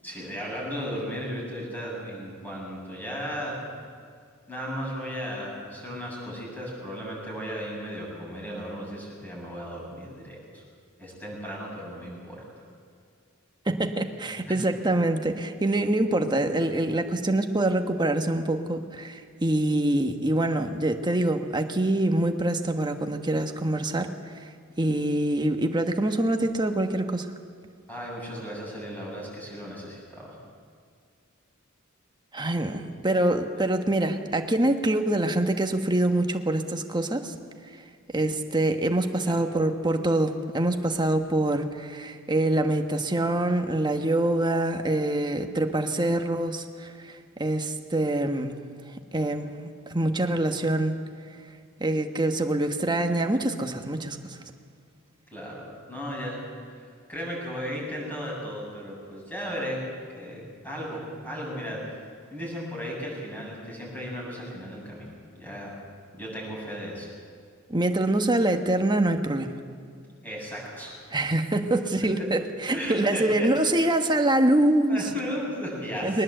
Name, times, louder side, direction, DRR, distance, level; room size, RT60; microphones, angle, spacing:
voice 1, 0.0-3.6 4.5-10.6 11.0-12.6 14.5-14.6 27.9-30.4 39.3-39.4 55.3-56.4 56.8-59.8 60.1-62.0 62.3-65.1 65.3-65.7 66.1-67.1 70.2-70.9 72.2-72.3 72.7-73.9 74.9-76.2, equal, 10° left, -3 dB, 7.9 m, -35 dB
voice 2, 13.7-24.5 24.8-27.3 32.3-37.4 38.1-48.5 49.1-50.9 51.8-54.4 67.7-69.6 71.1-75.0 76.0-76.2, right 1 dB, 20° right, 5 dB, 1.3 m, -25 dB
22.0 x 19.5 x 7.9 m, 2.1 s
head